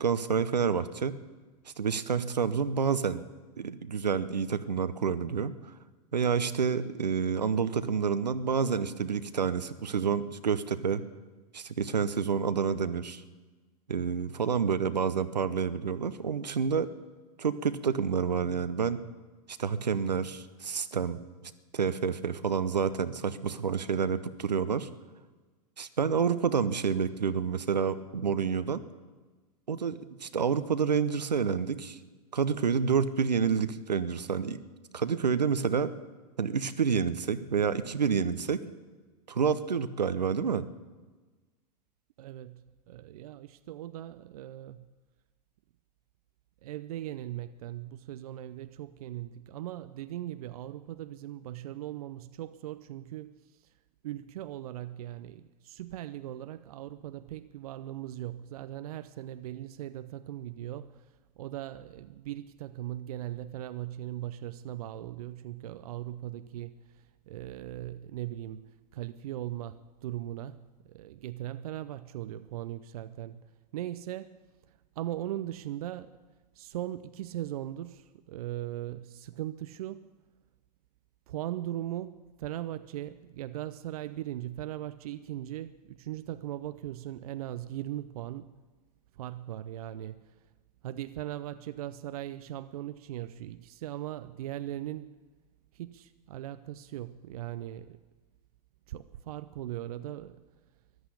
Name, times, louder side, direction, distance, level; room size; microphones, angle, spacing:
voice 1, 0.0-1.2 1.8-3.2 3.6-5.5 6.1-11.0 11.5-13.2 13.9-16.9 17.4-19.0 19.5-21.2 21.7-24.9 25.8-28.8 29.7-32.0 32.3-34.6 34.9-35.9 36.4-38.6 39.3-40.6, right 6 dB, 90° right, 0.9 m, -28 dB
voice 2, 42.2-42.6 42.9-44.8 46.6-53.3 54.0-60.9 61.4-66.8 67.3-70.6 70.9-73.4 73.7-74.3 75.0-76.2 76.6-80.0 81.3-88.5 89.2-90.2 90.8-95.1 95.8-98.0 98.9-100.4, right 13 dB, 65° right, 0.6 m, -39 dB
14.5 x 11.0 x 8.5 m
hypercardioid pair, 105°, 21 cm